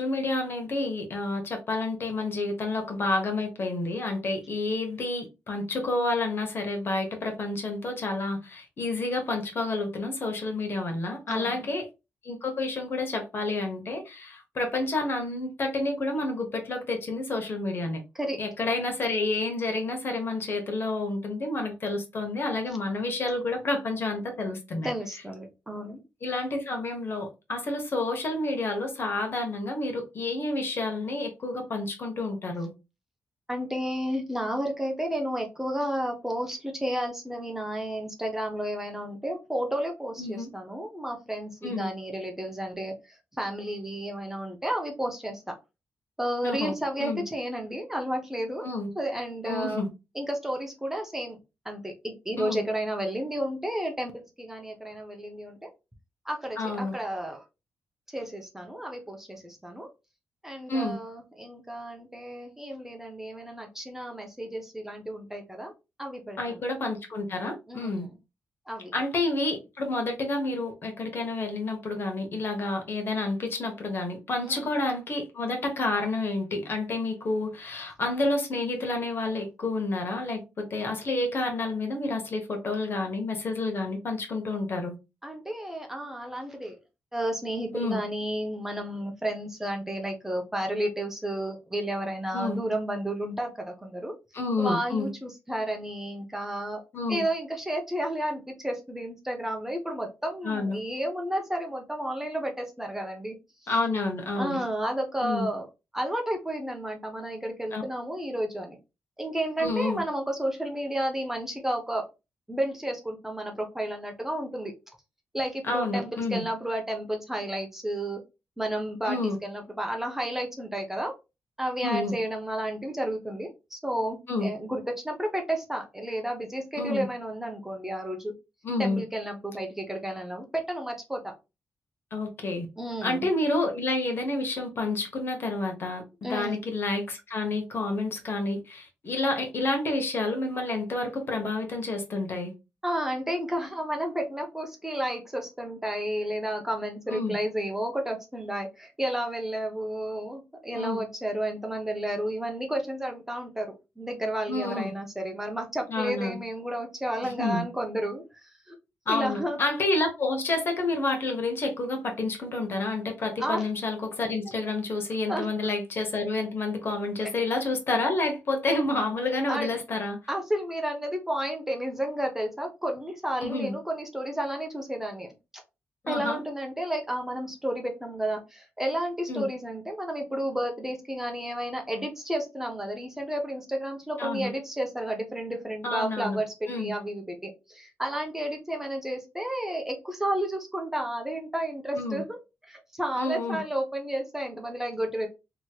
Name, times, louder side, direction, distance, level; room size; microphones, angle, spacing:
voice 1, 0.0-11.8 12.2-18.0 18.4-24.9 26.2-32.7 40.2-40.5 41.6-41.9 46.4-46.7 47.0-47.2 48.6-48.9 49.5-49.9 52.4-52.6 56.6-56.9 60.7-60.9 66.4-68.1 68.9-85.0 87.7-88.0 92.3-92.6 94.3-95.1 96.9-97.2 100.4-100.8 103.7-104.6 105.2-105.5 107.7-107.8 109.6-110.0 115.7-116.4 119.1-119.4 121.8-122.1 124.3-124.5 126.8-127.1 128.6-129.0 132.1-132.7 133.0-136.0 136.3-142.5 147.1-147.3 150.7-151.0 154.5-154.9 155.9-156.4 157.2-157.6 159.1-170.2 173.4-173.7 176.0-176.4 179.3-179.5 184.2-184.5 185.8-186.4 186.7-186.9 191.9-192.2 193.2-193.6, left 2 dB, 50° left, 1.0 m, -29 dB
voice 2, 11.3-11.7 18.1-18.4 24.8-26.0 33.5-45.5 46.2-48.6 49.0-49.9 50.1-51.4 51.6-55.7 56.3-57.4 58.1-59.9 60.4-65.7 66.0-66.6 67.7-68.1 68.7-68.9 74.4-74.7 85.2-86.8 87.1-94.1 94.6-96.8 97.1-103.3 103.6-103.7 104.3-105.7 105.9-108.8 109.2-112.0 112.5-114.7 115.3-118.2 118.6-121.1 121.6-128.3 128.8-131.3 132.8-133.3 136.2-136.6 142.8-153.7 154.0-158.8 159.1-159.6 163.4-163.7 165.3-165.5 167.2-167.3 169.5-169.7 170.3-175.6 176.1-192.2 192.7-195.3, right 1 dB, 10° right, 0.7 m, -32 dB
3.0 x 2.9 x 2.2 m
cardioid pair, 115°, 5 cm